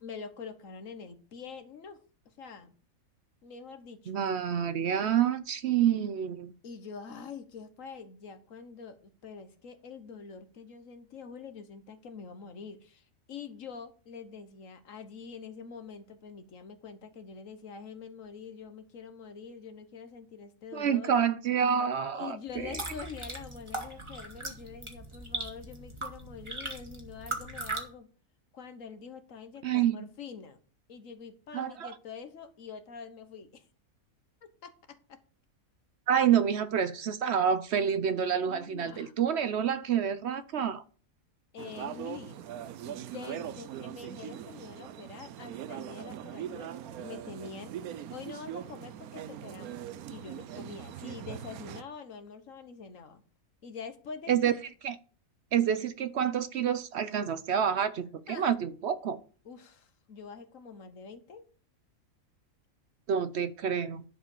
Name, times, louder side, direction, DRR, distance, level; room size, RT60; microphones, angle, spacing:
voice 1, 0.0-2.0 2.2-2.7 3.4-4.1 6.6-21.1 22.1-28.1 28.5-30.6 30.9-33.6 34.6-35.2 38.4-39.1 41.5-42.4 42.8-47.7 48.1-53.2 53.6-54.5 58.3-58.5 59.4-61.5, left 5 dB, 65° left, 10 dB, 1.4 m, -45 dB
voice 2, 4.1-6.5 20.7-22.8 29.6-30.1 31.5-32.0 36.1-40.8 54.3-54.5 54.8-55.0 55.5-59.2 63.1-64.0, right 8 dB, 60° right, 14 dB, 0.8 m, -28 dB
sound 1, 22.5-27.8, right 2 dB, 20° right, 1.9 m, -39 dB
sound 2, 41.6-51.8, right 10 dB, 85° right, 1.2 m, -41 dB
11.0 x 4.9 x 7.0 m, 0.42 s
omnidirectional pair, 1.5 m